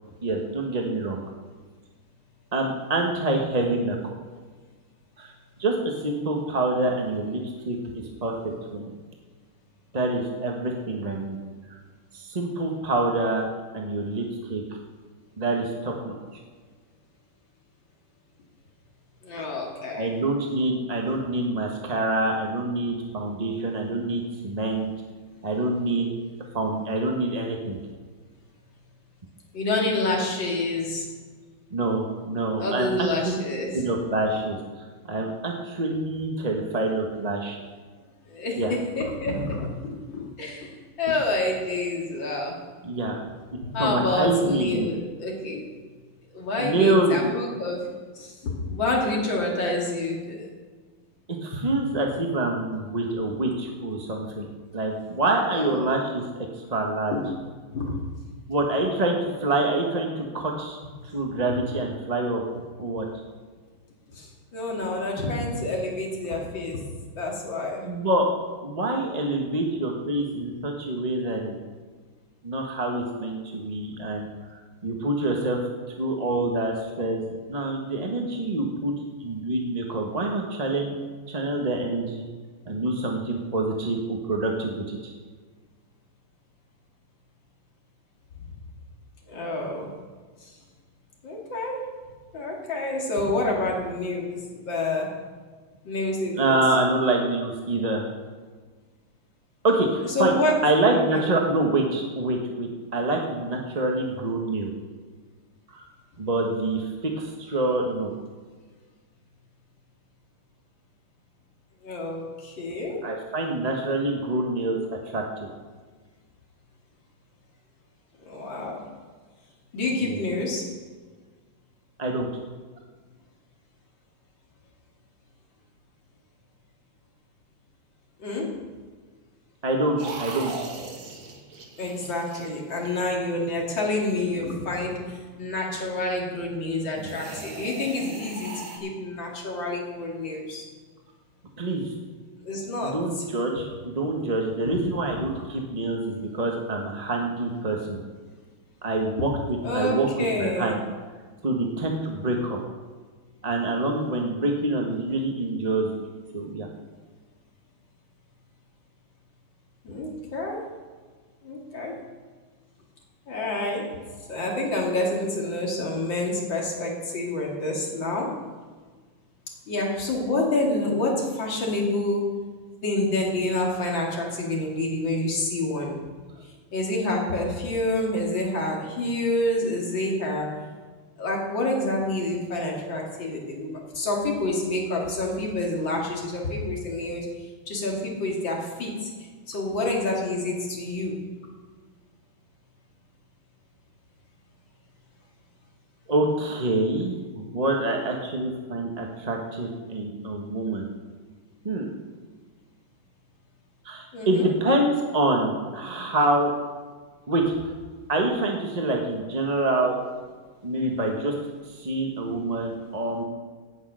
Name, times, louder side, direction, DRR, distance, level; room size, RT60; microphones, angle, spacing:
voice 1, 0.2-1.2 2.5-4.0 5.2-5.3 5.6-7.8 8.2-8.9 9.9-11.4 12.1-13.5 13.7-14.6 15.4-16.1 19.9-24.9 25.4-26.1 26.5-27.8 31.7-33.4 33.7-37.6 38.6-38.7 42.8-43.2 43.8-44.9 46.6-47.3 51.3-54.5 54.7-56.2 56.6-57.2 58.5-60.8 61.0-62.4 62.8-63.1 67.8-68.3 68.6-71.5 72.4-75.6 76.0-78.9 79.2-81.0 81.3-82.2 82.7-85.1 96.3-98.1 99.6-100.3 100.6-104.7 105.7-105.9 106.2-108.1 113.0-114.8 115.1-115.5 120.0-120.2 122.0-122.3 129.6-130.7 141.6-141.9 142.8-148.0 148.8-150.8 151.4-152.6 153.4-155.9 156.3-156.7 196.1-200.8 201.6-201.9 203.8-206.5 207.3-207.5 208.1-210.0 210.6-211.3 211.7-213.2, right 2 dB, 25° right, 1 dB, 0.9 m, -26 dB
voice 2, 19.2-20.1 29.5-31.1 32.6-33.8 38.3-40.7 41.0-42.7 43.6-45.7 46.3-47.9 48.1-50.5 51.5-51.6 55.5-55.9 57.1-57.3 57.7-58.0 61.2-61.6 64.1-66.8 67.2-67.9 89.3-89.9 91.2-91.9 92.3-95.1 95.8-96.5 100.1-100.7 101.1-101.2 111.8-113.1 118.2-118.9 119.7-120.7 128.2-128.6 131.8-140.6 142.4-143.0 144.6-144.8 149.2-149.3 149.6-150.8 159.8-160.7 161.4-161.9 163.3-164.0 164.3-168.4 169.7-172.4 172.8-176.0 176.7-180.6 181.2-187.3 187.7-191.2 204.1-204.5, left 2 dB, 60° left, -1 dB, 3.0 m, -28 dB
sound 1, 130.0-133.2 137.0-138.8, right 3 dB, 65° right, 2.3 m, -38 dB
17.0 x 6.4 x 6.2 m, 1.4 s
omnidirectional pair, 2.4 m